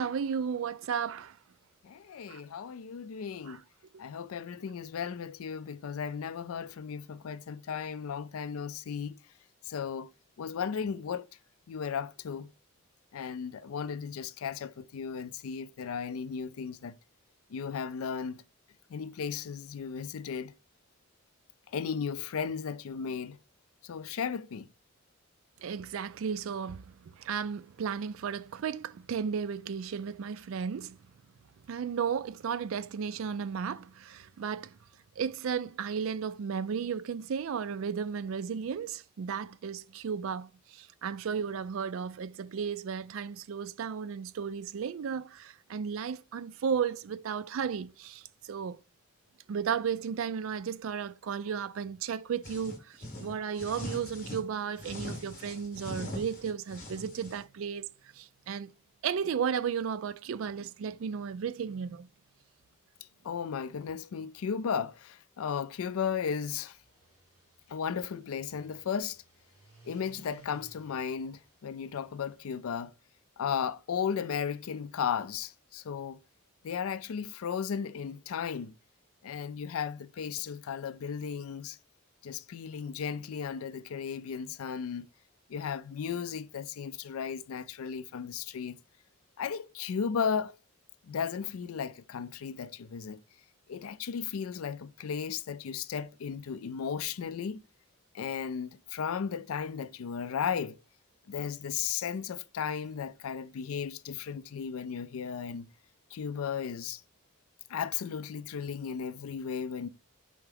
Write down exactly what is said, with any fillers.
How are you? What's up? Hey, how are you doing? I hope everything is well with you because I've never heard from you for quite some time, long time no see. So, was wondering what you were up to and wanted to just catch up with you and see if there are any new things that you have learned, any places you visited, any new friends that you've made. So, share with me. Exactly. So, I'm planning for a quick ten day vacation with my friends. I know it's not a destination on a map, but it's an island of memory, you can say, or a rhythm and resilience. That is Cuba. I'm sure you would have heard of. It's a place where time slows down and stories linger and life unfolds without hurry. So, without wasting time, you know, I just thought I'd call you up and check with you what are your views on Cuba, if any of your friends or relatives has visited that place, and anything, whatever you know about Cuba, just let me know everything, you know. Oh my goodness me, Cuba. Uh, Cuba is a wonderful place, and the first image that comes to mind when you talk about Cuba are old American cars. So they are actually frozen in time, and you have the pastel color buildings just peeling gently under the Caribbean sun. You have music that seems to rise naturally from the streets. I think Cuba doesn't feel like a country that you visit. It actually feels like a place that you step into emotionally. And from the time that you arrive, there's this sense of time that kind of behaves differently when you're here. And Cuba is absolutely thrilling in every way when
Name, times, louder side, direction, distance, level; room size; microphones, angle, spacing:
voice 1, 0.0-1.4 2.3-2.4 3.5-3.6 25.6-31.0 31.7-34.7 35.2-48.8 49.5-57.9 58.2-58.7 59.0-62.1, right 7 dB, 65° right, 0.3 m, -34 dB
voice 2, 1.8-3.6 4.0-9.2 9.7-10.1 10.4-11.3 11.7-12.5 13.1-16.9 17.5-18.4 18.9-20.5 21.7-23.4 23.8-24.7 63.2-66.8 67.7-69.2 69.8-72.9 73.4-76.2 76.6-78.7 79.2-81.8 82.2-85.1 85.5-88.8 89.4-90.6 91.0-93.2 93.7-97.6 98.1-100.8 101.3-105.7 106.1-107.0 107.7-109.9, left 7 dB, 75° left, 0.4 m, -35 dB
sound 1, 52.4-54.4 54.8-57.4, left 1 dB, 40° left, 1.7 m, -41 dB
sound 2, 66.6-72.9, right 2 dB, 15° right, 2.9 m, -61 dB
4.5 x 3.5 x 3.4 m
head